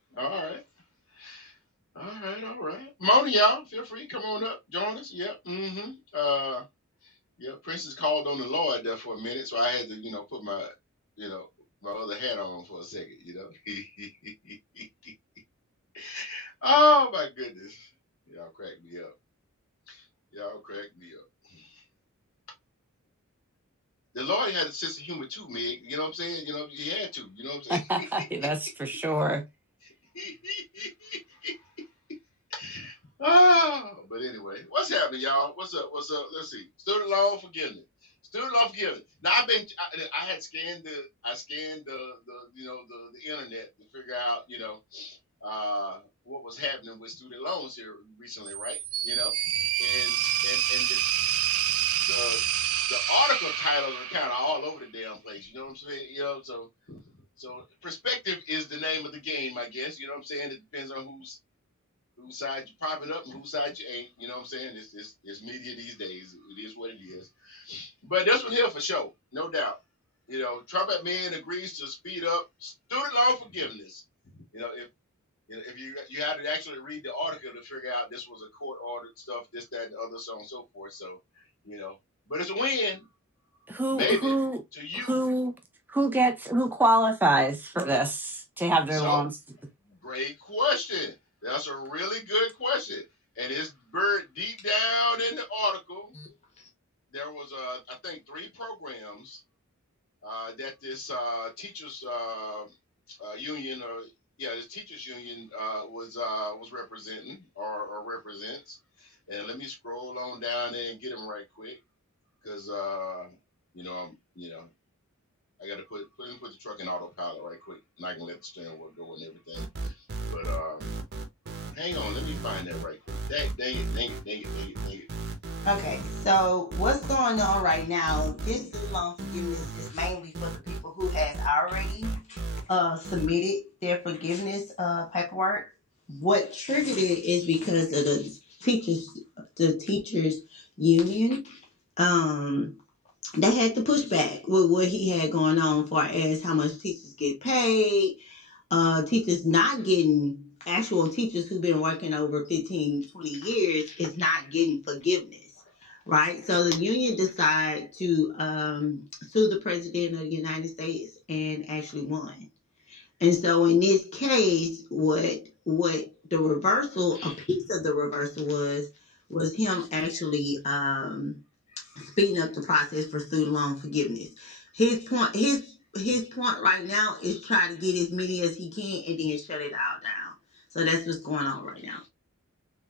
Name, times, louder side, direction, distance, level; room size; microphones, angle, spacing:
voice 1, 0.1-0.6 1.2-1.5 1.9-6.6 7.4-10.7 11.2-11.5 11.8-15.1 15.9-17.9 18.3-19.1 19.9-20.0 20.3-21.2 21.5-21.8 24.1-28.1 30.1-31.5 32.5-37.8 38.3-43.7 43.9-49.3 49.8-50.2 50.4-51.0 52.0-52.5 52.9-57.0 57.4-61.4 62.2-69.8 70.3-74.0 74.3-74.8 75.5-81.2 81.7-81.9 82.3-83.1 83.9-84.4 84.7-85.3 88.9-89.2 89.9-91.1 91.4-93.0 93.4-96.1 97.1-99.4 100.2-102.7 103.1-104.1 104.4-108.8 109.3-111.8 112.4-113.3 113.7-114.7 115.6-119.9 120.3-120.9 121.7-125.0 128.1-128.2 137.4-137.5 167.1-167.4, left 2 dB, 70° left, 2.1 m, -31 dB
voice 2, 27.7-29.5 83.7-84.6 84.9-85.5 85.9-89.3, right 1 dB, 10° right, 0.4 m, -26 dB
sound 1, 48.5-54.7, right 11 dB, 80° right, 0.5 m, -27 dB
sound 2, 119.5-132.6 133.0-133.3, right 2 dB, 50° right, 0.9 m, -34 dB
voice 3, 125.6-132.4 132.7-135.7 136.1-139.1 139.6-141.6 142.0-142.7 143.2-155.4 155.8-159.0 159.3-162.4 162.9-168.9 169.3-171.4 172.0-180.3 180.7-182.0, left 3 dB, 30° left, 0.8 m, -26 dB
3.9 x 3.4 x 2.3 m
head